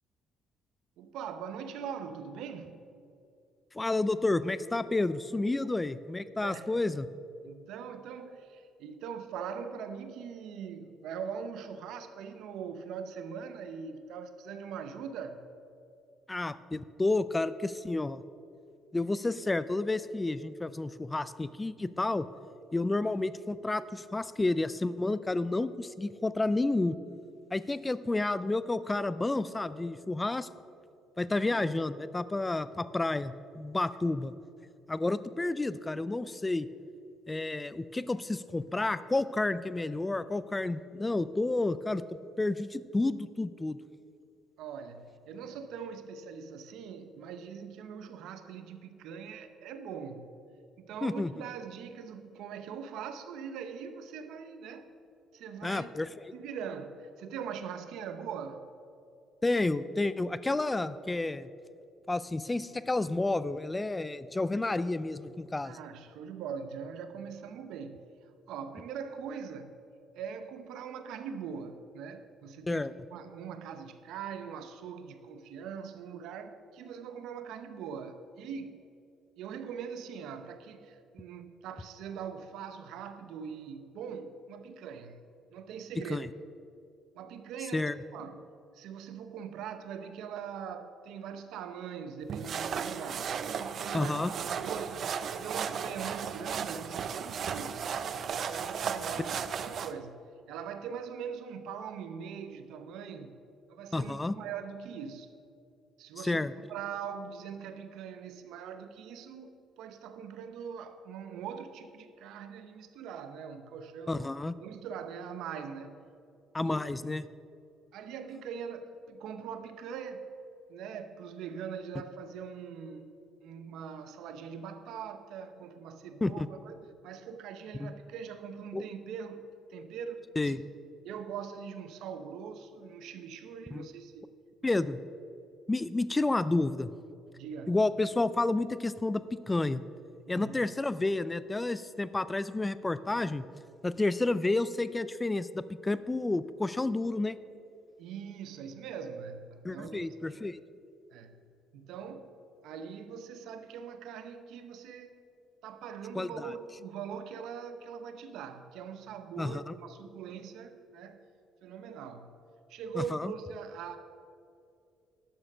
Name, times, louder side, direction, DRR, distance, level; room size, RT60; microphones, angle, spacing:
voice 1, 1.0-2.9 5.6-5.8 6.4-6.7 7.4-15.4 31.5-31.8 44.6-50.3 50.8-54.9 55.3-55.9 56.3-58.6 65.6-68.1 68.5-69.8 70.1-78.8 79.4-85.2 85.5-86.2 87.1-87.8 88.1-97.8 98.1-100.2 100.5-103.4 103.7-105.3 106.0-106.4 106.7-114.3 114.6-116.1 116.6-116.9 117.9-120.3 120.7-126.8 127.0-129.4 129.7-130.6 131.0-134.3 134.6-134.7 137.3-137.8 140.3-140.7 148.0-150.4 151.1-152.3 152.6-155.1 155.6-161.2 161.6-162.4 162.7-164.0, right 7 dB, 75° right, 9 dB, 0.7 m, -42 dB
voice 2, 3.7-7.1 16.3-18.2 18.9-22.3 22.7-27.0 27.5-30.5 31.2-34.3 34.9-36.7 37.3-42.0 42.4-43.8 51.0-51.3 55.6-56.1 59.4-61.5 62.1-65.8 72.7-72.9 86.1-86.3 87.7-87.9 93.9-94.3 103.9-104.3 106.2-106.5 114.1-114.6 116.5-117.3 126.2-126.5 127.8-127.9 128.7-128.8 130.4-130.6 133.7-133.9 134.6-135.0 135.7-136.9 137.7-139.8 140.3-143.4 143.8-147.4 149.6-150.6 156.2-156.5 159.4-159.7 163.0-163.3, left 2 dB, 15° left, 15 dB, 0.3 m, -30 dB
sound 1, 92.3-99.9, right 7 dB, 45° right, 0.4 m, -35 dB
11.5 x 6.7 x 6.1 m, 2.5 s
cardioid pair, 135°, 0 cm